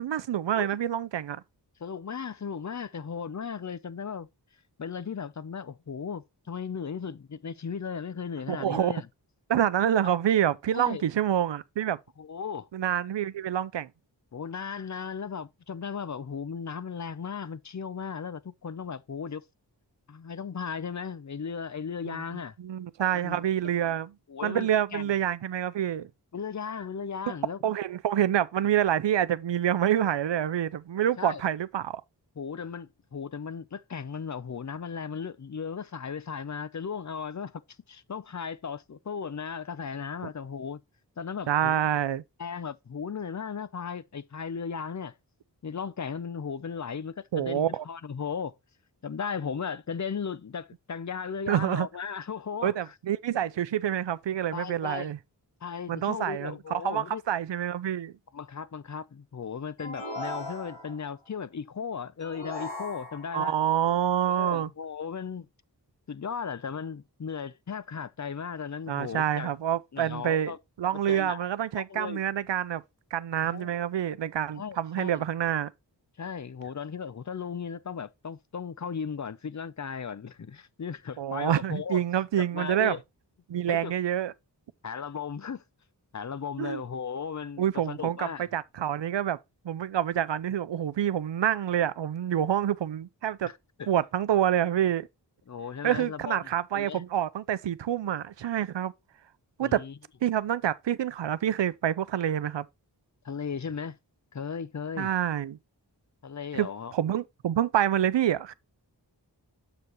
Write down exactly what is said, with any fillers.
น่าสนุกมากเลยนะพี่ล่องแก่งอ่ะสนุกมากสนุกมากแต่โหดมากเลยจำได้ว่าเป็นอะไรที่แบบจำได้โอ้โหทำไมเหนื่อยที่สุดในชีวิตเลยอะไม่เคยเหนื่อยขนาดโอ้โหนี้เลยอะขนาดนั้นเลยเหรอครับพี่แบบพี่ใช่ล่องกี่ชั่วโมงอ่ะพี่แบบโอ้โหนานพี่พี่ไปล่องแก่งโอ้นานนานแล้วแบบจำได้ว่าแบบโอ้โหมันน้ำมันแรงมากมันเชี่ยวมากแล้วแบบทุกคนต้องแบบโอ้โหเดี๋ยวพายต้องพายใช่ไหมไอเรือไอเรือยางอ่ะอืมใช่มันครับพี่เรือโอ้ยมันเป็นเรือเป็มันแข่งนเรือยางใช่ไหมครับพี่เป็นเรือยางเป็นเรือยางแล้วผมเห็นผมเห็นแบบมันมีหลายๆที่อาจจะมีเรือไม้ไผ่เลยอะพี่แต่ไม่รู้ปใช่ ลอดภัยหรือเปล่าอะโหแต่มันโหแต่มันแล้วแก่งมันแบบโหน้ำมันแรงมันเรือเรือมันก็สายไปสายมาจะล่วงเอาก็แบบต้องพายต่อสู้กับน้ำกระแสน้ำอะแต่โหตอนนั้นแบบใช่โหแรงแบบโหเหนื่อยมากนะพายไอ้พายเรือยางเนี่ยในร่องแก่งมันโหเป็นไหลมันก็กระเด็นกระโห ดอนโอ้โหจำได้ผมอะกระเด็นหลุดจากจากยางเรือยางออกมาโอ้โห เอ้ยแต่นี่พี่ใส่ชูชีพใช่ไหมครับพี่ก็เลยใช่ไม่เป็นไรใช่ใช่มันต้องใส่โชคดีแบบโอ้โห มันเขาเขาบังคับใส่ใช่ไหมครับพี่บังคับบังคับโหมันเป็นแบบแนวที่ว่าเป็นแนวเที่ยวแบบอีโคอ่ะเออแนวอีโคจำได้อ๋อละเออโหมันสุดยอดอ่ะแต่มันเหนื่อยแทบขาดใจมากตอนนั้นโหอ่าใช่จากครับเพราะไหนอ๋อเป็นไปก็ล่องเรือกระเด็นอ่ะมันก็ต้องใช้กล้ามต้องเลยเนื้อในการแบบกันน้ำใช่ไหมครับพี่ในการใช่ทำให้ใช่เรือไปข้างหน้าใช่โหตอนที่แบบโหถ้าลงนี้แล้วต้องแบบต้องต้องเข้ายิมก่อนฟิตร่างกายก่อนนี่แบบอ๋อ ไปโอ้โห จริงครับจริงกลับมานี่มันจะได้แบบมีแรงเยอะแผนระบมแผนระบมเลยโอ้โหมันๆอุ้ยผมสผมกลับนุกมาก ไปจากเขานี้ก็แบบผมไปกลับไปจากเขานี้คือแบบโอ้โหพี่ผมนั่งเลยอ่ะผมอยู่ห้องคือผมแทบจะปวดทั้งตัวเลยอ่ะพี่ โอ้ใช่ไหมก็คือขนาดระบมขาไปใช่ไหมอะผมออกตั้งแต่สี่ทุ่มอ่ะใช่ครับอุ้อืยแต่มพี่ครับนอกจากพี่ขึ้นเขาแล้วพี่เคยไปพวกทะเลไหมครับทะเลใช่ไหมเคยเคยใช่ทะเลเหคือรอผมเพิ่งผมเพิ่งไปมาเลยพี่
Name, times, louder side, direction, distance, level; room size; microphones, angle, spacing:
voice 1, 0.0-1.4 8.5-8.9 9.5-12.0 12.7-13.9 22.1-22.2 22.6-24.1 24.4-26.1 27.6-31.9 41.5-42.2 47.3-47.8 51.5-51.9 52.6-55.2 55.9-58.1 63.3-64.7 68.9-72.8 73.1-75.7 81.2-83.0 83.5-84.3 86.6-86.8 87.6-89.4 89.6-93.5 93.9-95.1 95.8-98.9 99.6-99.8 100.2-102.7 105.0-105.6 106.5-108.5, right 10 dB, 85° right, 0.6 m, -27 dB
voice 2, 1.8-4.3 4.8-9.1 10.7-11.0 12.2-12.7 14.3-19.4 20.1-22.5 23.1-24.0 24.3-25.1 26.3-27.6 31.2-31.4 32.4-37.6 37.9-40.8 41.2-41.8 42.4-45.1 45.6-48.6 49.0-52.9 54.5-55.1 55.6-57.2 58.3-63.5 64.3-65.5 66.1-69.5 69.9-70.6 71.1-71.5 71.7-72.2 73.4-73.7 74.5-75.2 76.2-82.0 82.4-83.0 83.7-83.9 84.8-85.6 86.1-88.5 93.4-93.9 95.5-96.4 96.7-97.0 99.6-100.0 103.2-104.0 104.3-105.1 106.2-106.9, left 6 dB, 45° left, 0.6 m, -36 dB
sound 1, 59.8-61.1 62.2-63.5, left 1 dB, 90° left, 1.8 m, -38 dB
6.8 x 6.7 x 3.0 m
wide cardioid pair, 60°, 42 cm